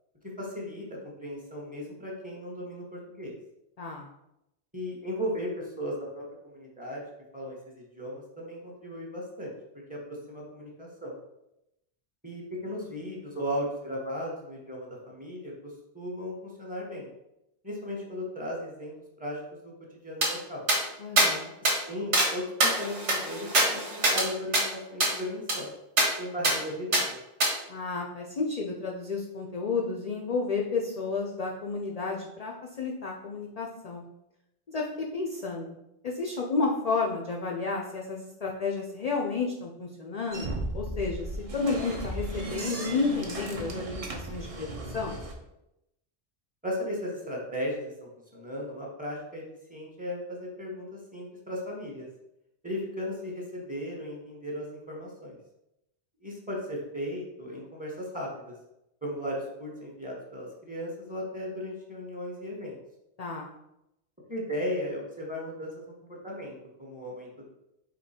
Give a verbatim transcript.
o que facilita a compreensão mesmo para quem não domina o português. Tá. E envolver pessoas da própria comunidade que falam esses idiomas também contribui bastante, porque aproxima a comunicação. E pequenos vídeos ou áudios gravados no idioma da família costumam funcionar bem, principalmente quando trazem exemplos práticos do cotidiano local. Uhum. Sim, todos precisam para a orientação de emissão, sem barreira de língua. Ah, faz sentido traduzir os conteúdos e envolver pessoas da comunidade para facilitar a comunicação. Mas eu fiquei pensando, existe alguma forma de avaliar se essas estratégias realmente estão funcionando? Ou seja, se todo mundo está recebendo e entendendo as orientações de prevenção? Para saber se as estratégias estão funcionando, uma prática eficiente é fazer perguntas simples para as famílias, verificando se receberam e entenderam as informações. Isso pode ser feito em conversas rápidas, formulários curtos enviados pelas crianças ou até durante reuniões e eventos. Tá. Outra ideia é observar mudanças no comportamento, como o aumento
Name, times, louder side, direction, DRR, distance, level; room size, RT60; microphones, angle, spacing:
voice 1, 0.2-3.3 4.7-7.0 7.3-9.5 9.9-11.1 12.2-17.1 17.6-19.7 20.0-20.7 21.9-25.7 26.2-27.2 46.6-47.9 48.3-49.4 49.7-52.1 52.6-55.4 56.2-58.5 59.0-62.8 64.3-67.5, equal, 10° right, -2 dB, 0.9 m, -36 dB
voice 2, 3.8-4.1 21.0-21.5 27.7-34.0 34.7-35.8 36.0-40.5 40.7-45.2 63.2-63.6, left 4 dB, 50° left, 0 dB, 0.5 m, -31 dB
sound 1, 20.2-20.3 20.7-20.8 21.2-21.3 21.7-21.8 22.1-22.3 22.6-24.3 24.5-24.6 25.0-25.1 25.5-25.6 26.0-26.1 26.4-26.6 26.9-27.0 27.4-27.5, right 1 dB, 85° right, 1.6 m, -24 dB
sound 2, 40.3-45.3, right 2 dB, 40° right, 0.6 m, -36 dB
4.5 x 2.8 x 4.2 m, 0.86 s
omnidirectional pair, 1.2 m